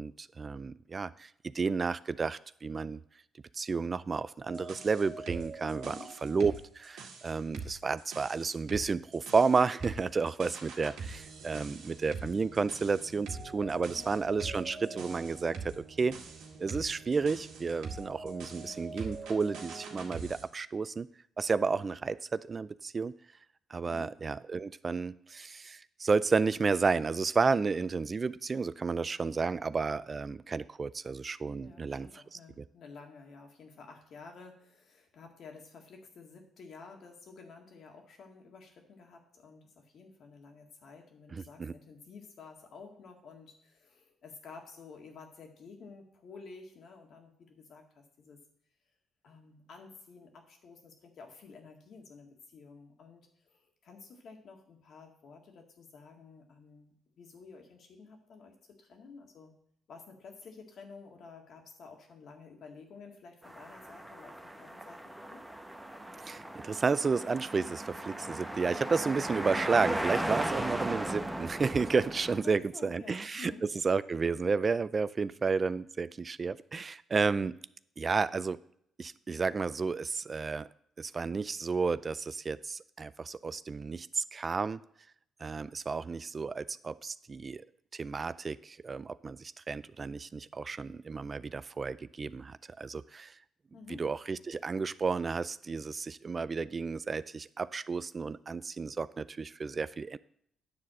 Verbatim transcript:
und, ähm, ja, Ideen nachgedacht, wie man die Beziehung noch mal auf 'n anderes Level bringen kann. Wir waren auch verlobt. Ähm, das war zwar alles so 'n bisschen pro forma, hatte auch was mit der ähm, mit der Familienkonstellation zu tun, aber das waren alles schon Schritte, wo man gesagt hat: „Okay, es ist schwierig.“ Wir sind auch irgendwie so 'n bisschen Gegenpole, die sich immer mal wieder abstoßen, was ja aber auch 'n Reiz hat in 'ner Beziehung. Aber ja, irgendwann soll's dann nicht mehr sein. Also, es war 'ne intensive Beziehung, so kann man das schon sagen, aber, ähm, keine kurze, also schon Ja, 'ne schon noch 'ne langfristige. 'ne lange, ja, auf jeden Fall acht Jahre. Da habt ihr ja das verflixte siebte Jahr, das sogenannte, ja auch schon überschritten gehabt und das ist auf jeden Fall 'ne lange Zeit. Und wenn du sagst, intensiv's war's auch noch und es gab so ihr wart sehr gegenpolig, ne? Und dann, wie du gesagt hast, dieses, ähm, Anziehen, Abstoßen, das bringt ja auch viel Energie in so 'ne Beziehung. Und kannst du vielleicht noch 'n paar Worte dazu sagen, ähm, wieso ihr euch entschieden habt, dann euch zu trennen? Also, war's 'ne plötzliche Trennung oder gab's da auch schon lange Überlegungen vielleicht von deiner Seite oder auch von ihrer Seite her? Interessant, dass du das ansprichst, das verflixte siebte Jahr. Ich habe das so 'n bisschen überschlagen. Vielleicht war's auch noch in dem siebten Könnte schon sehr gut sein, Okay. dass es auch gewesen wäre. Wäre wäre auf jeden Fall dann sehr klischeehaft. Ähm, ja, also, ich ich sage mal so, es äh, es war nicht so, dass es jetzt einfach so aus dem Nichts kam. Ähm, es war auch nicht so, als ob's die Thematik, ähm, ob man sich trennt oder nicht, nicht auch schon immer mal wieder vorher gegeben hatte. Also, wie Mhm. du auch richtig angesprochen hast, dieses sich immer wieder gegenseitig abstoßen und anziehen sorgt natürlich für sehr viel En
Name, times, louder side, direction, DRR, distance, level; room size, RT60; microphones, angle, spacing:
voice 1, 0.0-3.0 3.5-6.0 6.2-16.2 16.6-21.1 21.4-23.1 23.7-32.6 41.3-41.7 66.2-73.5 73.8-77.6 78.0-78.6 79.0-80.7 81.0-84.8 85.4-87.6 87.9-93.3 94.0-100.2, right 4 dB, 35° right, 17 dB, 0.3 m, -32 dB
sound 1, 4.4-20.4, right 4 dB, 80° right, 1.9 m, -43 dB
voice 2, 13.9-14.3 23.8-24.1 31.6-48.4 49.2-59.5 59.9-65.4 72.4-73.6 93.7-94.0, left 4 dB, 65° left, 3 dB, 1.9 m, -51 dB
sound 2, 63.4-72.4, right 1 dB, 5° right, 0.9 m, -37 dB
9.7 x 4.2 x 7.5 m, 0.68 s
cardioid pair, 90°, 0 cm